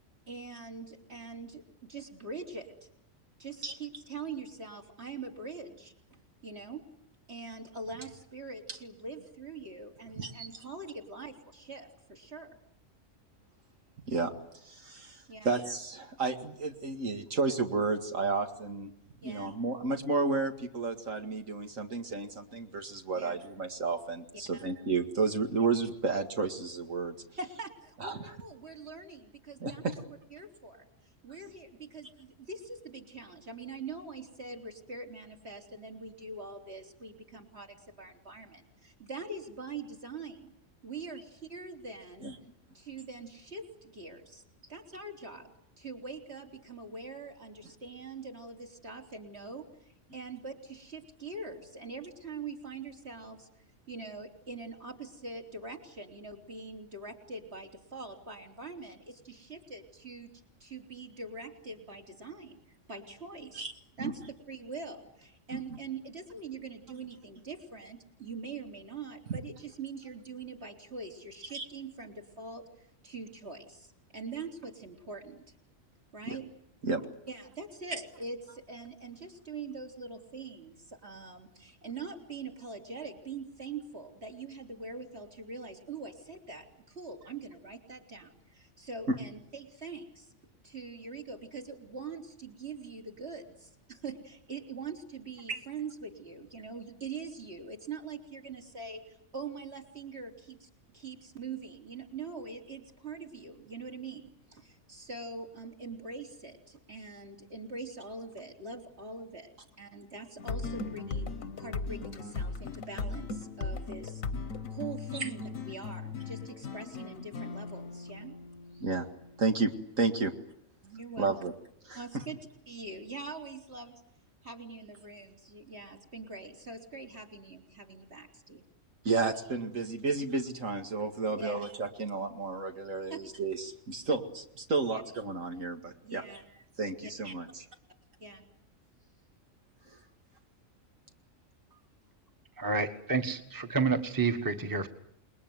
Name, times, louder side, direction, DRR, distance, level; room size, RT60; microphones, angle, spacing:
voice 1, 0.3-2.7 3.4-6.8 7.3-12.6 15.3-15.5 19.2-19.5 23.2-23.4 24.5-24.7 25.6-25.7 27.4-29.8 30.1-30.9 31.2-40.5 40.8-42.3 42.7-44.4 44.7-45.5 45.8-53.5 53.9-60.3 60.6-62.6 62.9-63.7 64.0-64.2 64.5-75.4 76.1-76.5 77.3-90.3 90.6-100.7 100.9-111.3 111.6-114.2 114.7-118.4 118.7-118.8 120.8-121.3 122.0-122.4 122.7-123.9 124.4-128.6 131.4-131.7 133.1-133.2 134.9-135.0 136.0-136.4 137.0-137.1 138.2-138.4, right 4 dB, 50° right, 2 dB, 4.1 m, -43 dB
voice 2, 10.2-10.5 14.1-14.3 14.6-18.9 19.2-27.1 28.0-28.3 29.6-29.9 42.2-42.3 63.5-63.7 64.0-64.1 65.5-65.8 69.3-69.4 71.5-71.7 76.3-76.4 76.8-77.0 89.1-89.2 95.5-95.6 115.2-115.3 118.8-119.1 119.4-119.7 120.0-120.3 121.2-121.5 121.9-122.2 129.0-136.2 136.8-137.7, right 4 dB, 80° right, 5 dB, 2.4 m, -32 dB
sound 1, 110.4-119.8, left 4 dB, 90° left, 1.8 m, -38 dB
voice 3, 142.6-144.9, right 4 dB, 15° right, 7 dB, 1.5 m, -29 dB
29.0 x 21.5 x 9.6 m, 0.74 s
omnidirectional pair, 1.4 m